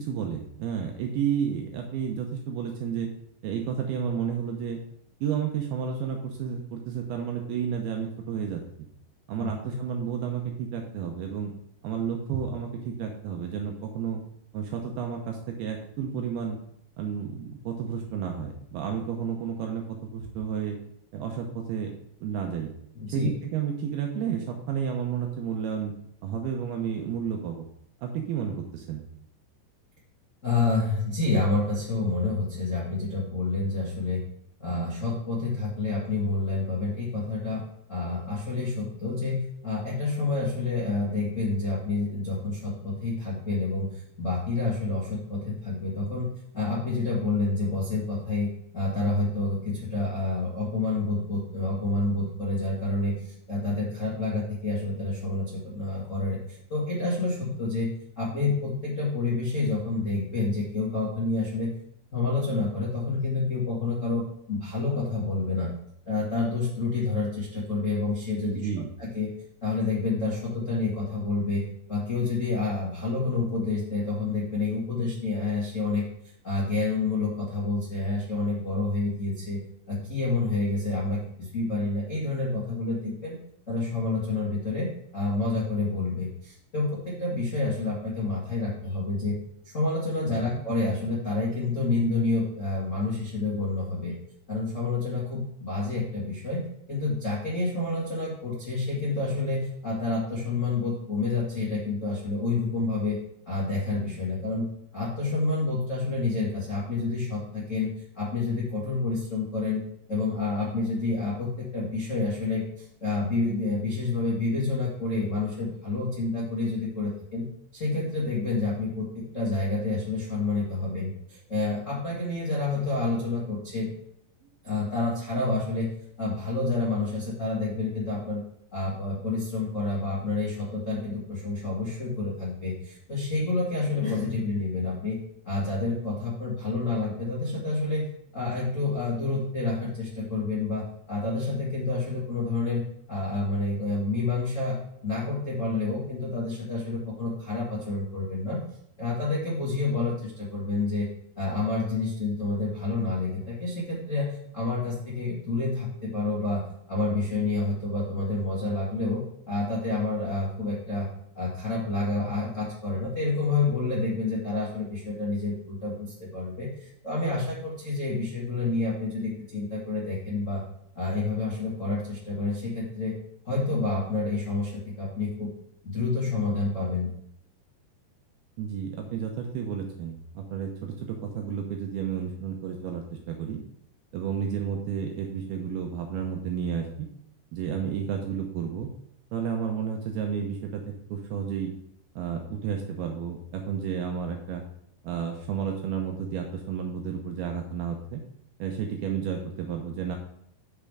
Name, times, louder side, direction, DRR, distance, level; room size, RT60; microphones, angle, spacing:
voice 1, 0.0-3.1 3.4-4.8 5.2-8.6 9.3-11.5 11.8-14.2 14.5-16.6 17.0-20.8 21.1-21.9 22.2-22.7 23.1-25.9 26.2-27.7 28.0-29.0 68.4-68.9 90.3-90.7 178.6-183.6 184.1-187.1 187.5-188.9 189.3-190.8 191.1-191.7 192.2-194.6 195.0-198.2 198.6-200.2, right 7 dB, 80° right, 2 dB, 2.4 m, -31 dB
voice 2, 22.9-23.3 30.4-34.2 34.6-37.6 37.9-46.3 46.5-48.5 48.7-57.9 58.2-61.7 62.1-65.7 66.0-68.6 69.0-69.3 69.6-71.6 71.9-76.0 76.4-79.6 79.9-83.4 83.7-84.9 85.1-89.3 89.7-94.1 94.5-96.6 96.9-103.2 103.4-104.7 104.9-107.9 108.1-109.8 110.1-117.4 117.7-123.9 124.6-125.9 126.2-128.4 128.7-135.2 135.4-138.1 138.3-148.6 149.0-151.1 151.3-159.2 159.5-161.1 161.3-170.6 170.9-173.1 173.4-175.5 175.8-177.1, left 3 dB, 45° left, -8 dB, 0.9 m, -28 dB
6.4 x 5.5 x 4.9 m, 0.72 s
omnidirectional pair, 5.1 m